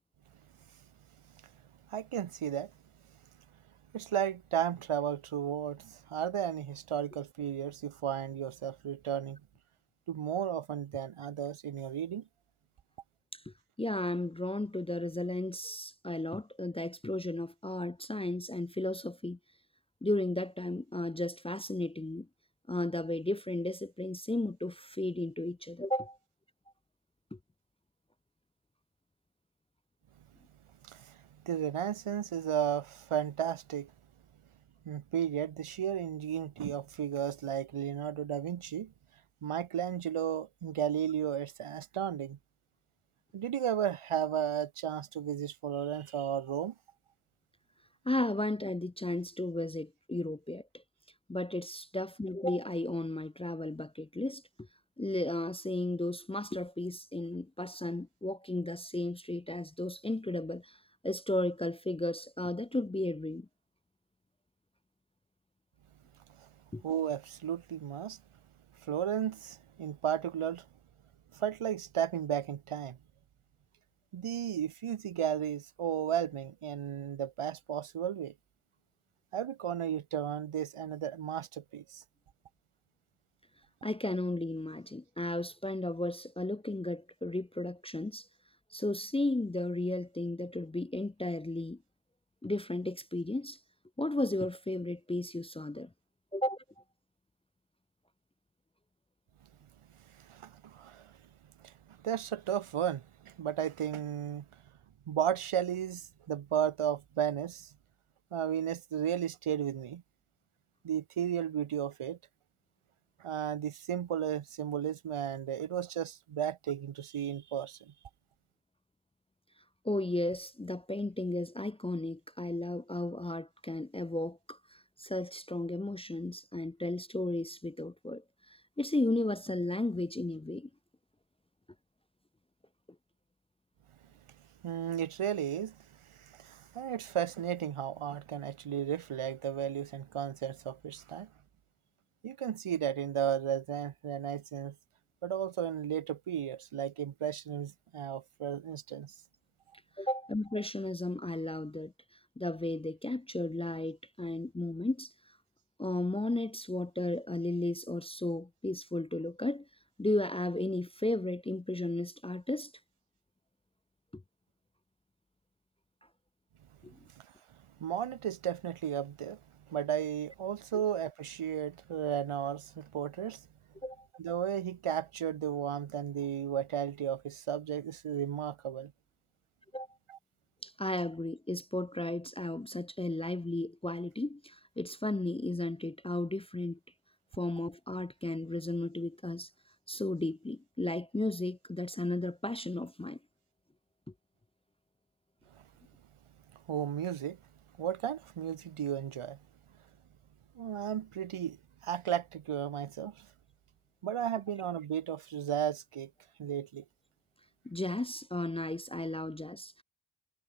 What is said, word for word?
I can see that. It's like time travel through words. Are there any historical periods you find yourself returning to more often than others in your reading? Yeah, I'm drawn to the resilience a lot. uh, The explosion of art, science, and philosophy during that time uh, just fascinating me. Uh, the way different disciplines seem to feed into each other. The Renaissance is a fantastic mm, period. The sheer ingenuity of figures like Leonardo da Vinci, Michelangelo, Galileo is astounding. Did you ever have a chance to visit Florence or Rome? I haven't had the chance to visit Europe yet, but it's definitely high on my travel bucket list. L- Uh, seeing those masterpieces in person, walking the same street as those incredible historical figures, uh, that would be a dream. Oh, absolutely must. Florence, in particular, felt like stepping back in time. The Uffizi Gallery is overwhelming in the best possible way. Every corner you turn, there's another masterpiece. I can only imagine. I have spent hours uh, looking at reproductions, so seeing the real thing that would be entirely different experience. What was your favorite piece you saw there? That's a tough one, but I think Botticelli's The Birth of Venus, uh, Venus really stayed with me. The ethereal beauty of it, uh, the simple symbolism, and it was just breathtaking to see in person. Oh, yes, the painting is iconic. I love how art can evoke such strong emotions and tell stories without word. It's a universal language in a way. Mm, it really is. And it's fascinating how art can actually reflect the values and concepts of its time. You can see that in the Rena- Renaissance, but also in later periods like Impressionism, uh, for instance. Impressionism, I love that. The way they captured light and movements. Uh, Monet's water uh, lilies are so peaceful to look at. Do you have any favorite impressionist artist? Monet is definitely up there, but I also appreciate Renoir's portraits. The way he captured the warmth and the vitality of his subject is remarkable. I agree. His portraits have such a lively quality. It's funny, isn't it, how different form of art can resonate with us so deeply. Like music, that's another passion of mine. Oh, music. What kind of music do you enjoy? Well, I'm pretty eclectic uh, myself, but I have been on a bit of jazz kick lately. Jazz, oh nice, I love jazz.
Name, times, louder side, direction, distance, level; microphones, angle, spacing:
voice 1, 1.9-2.7 3.9-9.4 10.1-12.2 30.8-31.2 31.4-33.9 34.8-38.9 39.4-42.4 43.3-46.7 66.3-66.5 66.8-68.2 68.8-70.6 71.3-73.0 74.1-78.3 79.3-82.0 100.2-101.2 101.6-104.5 105.1-107.7 108.3-110.0 110.8-112.2 113.2-117.9 134.6-135.8 136.1-141.3 142.2-144.7 145.2-149.1 167.2-167.3 167.8-169.4 169.7-173.4 174.2-178.9 180.1-180.2 195.5-195.6 196.7-197.4 197.8-199.4 200.5-203.3 204.0-206.1 206.4-206.8, right 9 dB, 85° right, 0.9 m, -34 dB
voice 2, 13.3-19.4 20.0-22.3 22.7-26.2 27.3-27.4 48.1-50.8 51.3-54.4 55.0-63.5 66.7-66.8 83.8-88.3 88.7-91.8 92.4-93.6 94.0-95.9 96.3-96.6 119.8-130.7 150.0-155.1 155.8-159.7 160.0-162.7 166.8-167.0 170.7-170.8 173.8-174.1 179.7-179.9 180.6-186.8 187.3-189.5 189.9-193.2 207.6-209.8, left 1 dB, 15° left, 0.3 m, -34 dB
wide cardioid pair, 55°, 50 cm